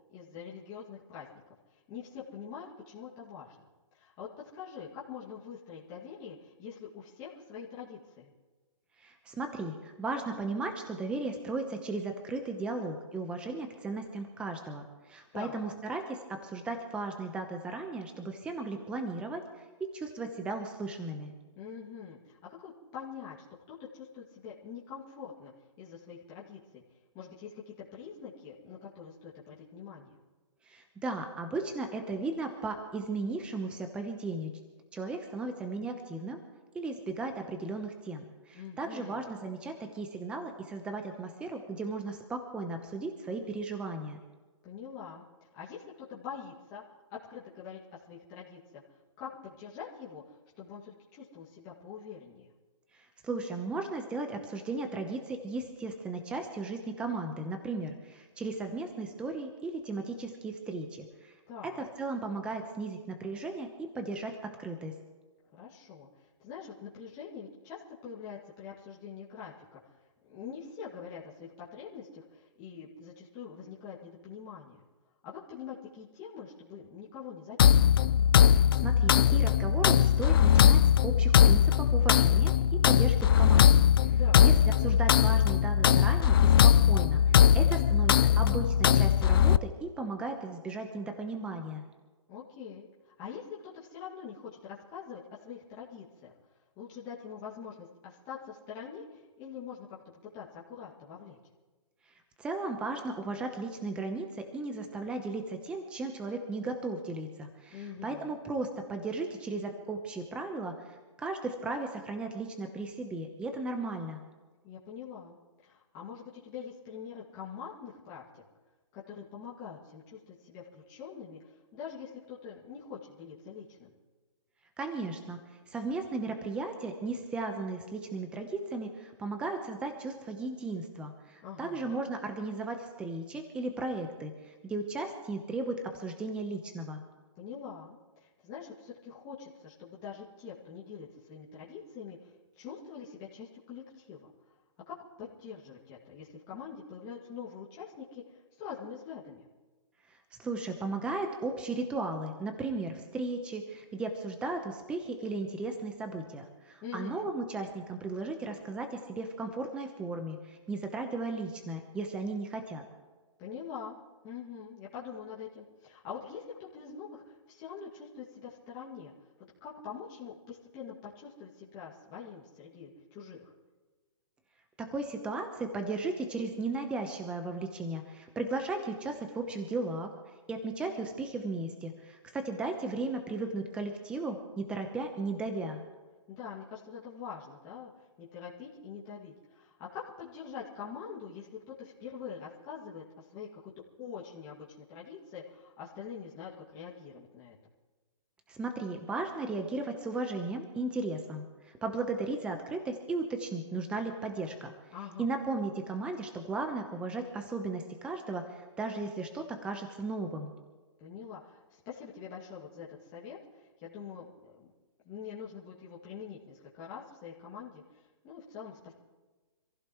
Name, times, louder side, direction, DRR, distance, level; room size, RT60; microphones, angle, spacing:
voice 1, 0.1-1.3 1.7-3.7 3.9-8.3 15.3-15.7 21.5-23.4 23.7-26.8 27.1-30.2 38.5-39.2 44.6-45.2 45.5-48.8 49.2-52.5 61.5-61.9 65.5-70.0 70.2-74.8 75.2-77.7 84.1-84.6 92.3-96.3 96.8-100.0 100.3-101.4 107.7-108.4 114.6-118.4 118.9-123.9 131.4-132.0 137.4-144.3 144.9-149.5 156.8-157.3 163.4-164.0 164.2-169.1 169.4-173.5 186.3-197.5 204.9-205.3 211.0-214.7 215.0-218.9, left 7 dB, 20° left, -7 dB, 2.3 m, -45 dB
voice 2, 9.0-19.4 19.9-21.3 30.7-34.5 34.9-36.4 36.7-44.2 53.2-61.3 61.6-61.7 62.0-64.9 78.5-82.5 82.9-84.5 84.8-91.8 102.4-114.2 124.8-125.4 125.7-137.0 150.3-162.8 174.8-180.1 180.5-185.8 198.5-204.7 205.2-210.5, right 3 dB, 5° right, 5 dB, 0.9 m, -36 dB
sound 1, 77.6-89.6, left 9 dB, 45° left, 0.4 m, -21 dB
26.5 x 15.5 x 3.1 m, 1.3 s
hypercardioid pair, 160°, 17 cm